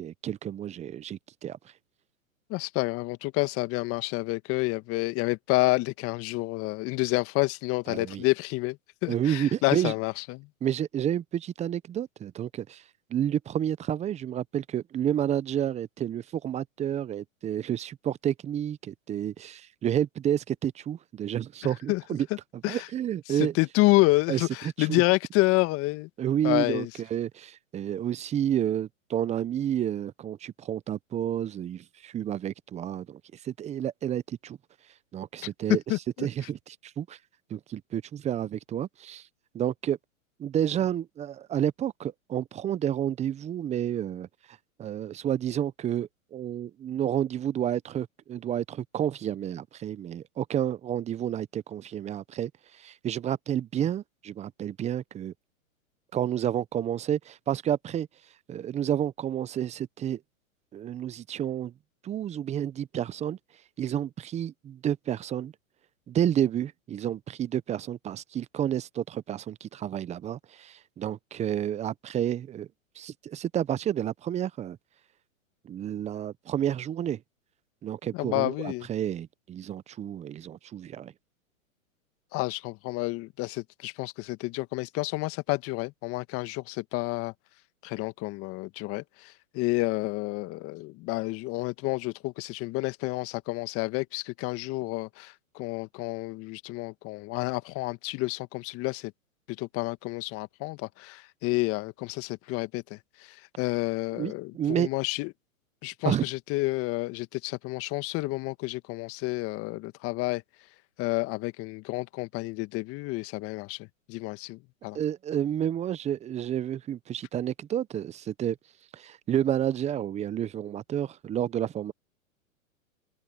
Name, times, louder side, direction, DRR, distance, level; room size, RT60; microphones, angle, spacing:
voice 1, 0.0-1.6 7.9-8.2 9.1-9.9 10.6-12.8 13.1-22.3 22.7-23.5 24.3-25.0 26.2-34.6 35.1-35.8 36.2-37.2 37.5-39.3 39.5-40.0 40.4-44.3 44.8-55.3 56.1-58.1 58.5-60.2 60.7-61.7 62.0-63.4 63.8-65.5 66.1-72.7 73.0-74.8 75.6-77.2 77.8-81.1 104.1-104.9 106.0-106.2 114.9-118.6 118.9-121.9, right 10 dB, 15° right, 0.9 m, -30 dB
voice 2, 2.5-8.8 9.0-10.5 21.9-22.0 22.6-22.9 23.3-26.1 26.4-26.9 35.9-36.3 78.1-78.9 82.3-87.3 87.8-99.1 99.6-105.3 105.8-110.4 111.0-115.0, left 21 dB, 35° left, 1.7 m, -29 dB
open air
hypercardioid pair, 120°, 42 cm